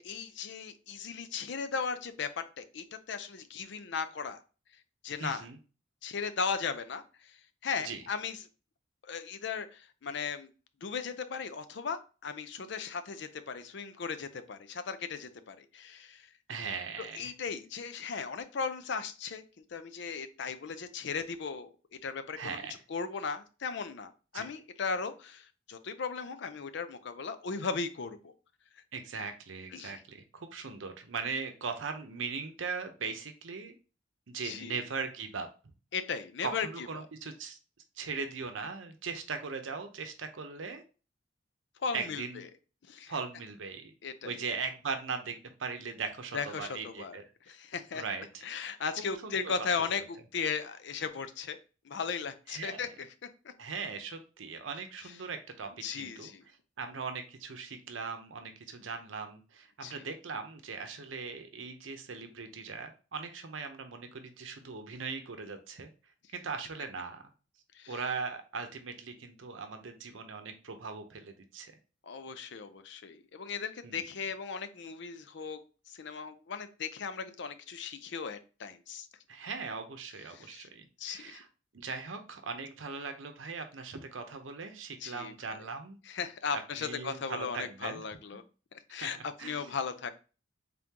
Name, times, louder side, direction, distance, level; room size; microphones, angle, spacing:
voice 1, 0.0-4.4 5.0-5.5 6.0-8.4 9.0-10.5 10.8-16.3 17.1-22.6 22.9-28.3 28.8-28.9 29.7-30.0 34.4-34.8 35.9-37.1 41.8-42.5 42.9-43.1 44.0-44.3 46.3-48.0 48.4-51.6 51.8-53.5 55.8-56.4 59.8-59.9 67.7-68.0 72.1-75.6 75.9-79.1 80.3-80.7 81.0-81.4 85.0-85.6 86.1-88.4 88.7-90.1, left 5 dB, 65° left, 0.5 m, -37 dB
voice 2, 5.2-5.6 7.8-8.0 16.5-17.3 22.4-22.8 24.3-24.5 28.9-33.8 34.3-35.5 36.4-37.6 38.0-40.8 41.9-42.4 43.1-43.9 44.2-47.2 47.9-48.4 49.0-49.5 49.8-49.9 52.5-52.9 53.6-56.3 56.8-65.9 66.3-67.3 67.9-71.7 73.8-74.0 79.3-81.5 81.7-86.0 86.5-88.0 89.0-89.7, right 5 dB, 80° right, 0.7 m, -39 dB
3.7 x 3.6 x 2.9 m
head